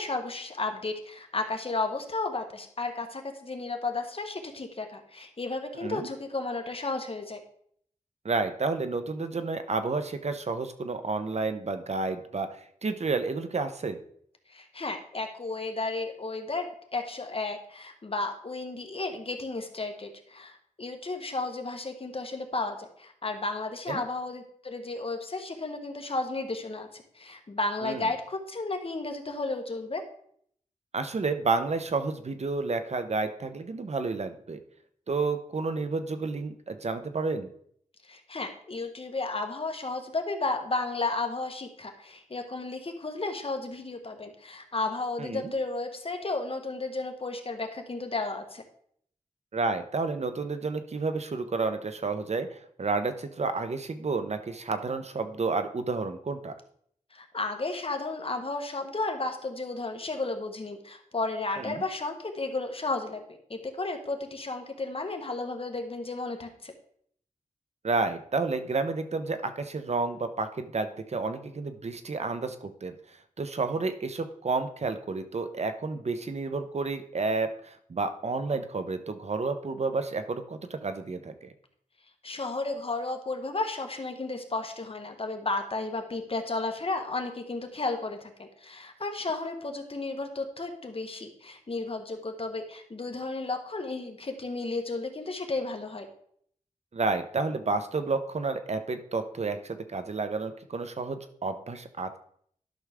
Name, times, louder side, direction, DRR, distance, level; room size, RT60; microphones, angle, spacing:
voice 1, 0.0-7.4 14.5-30.0 38.1-48.6 57.1-66.7 82.2-96.1, left 3 dB, 45° left, 5 dB, 1.4 m, -33 dB
voice 2, 8.2-12.5 12.8-14.0 23.9-24.0 27.8-28.0 30.9-34.6 35.1-37.5 45.2-45.5 49.5-56.5 61.6-61.8 67.8-73.0 73.4-81.5 96.9-102.2, right 3 dB, 55° right, 9 dB, 0.8 m, -30 dB
11.5 x 6.2 x 3.6 m, 0.64 s
wide cardioid pair, 80°, 13 cm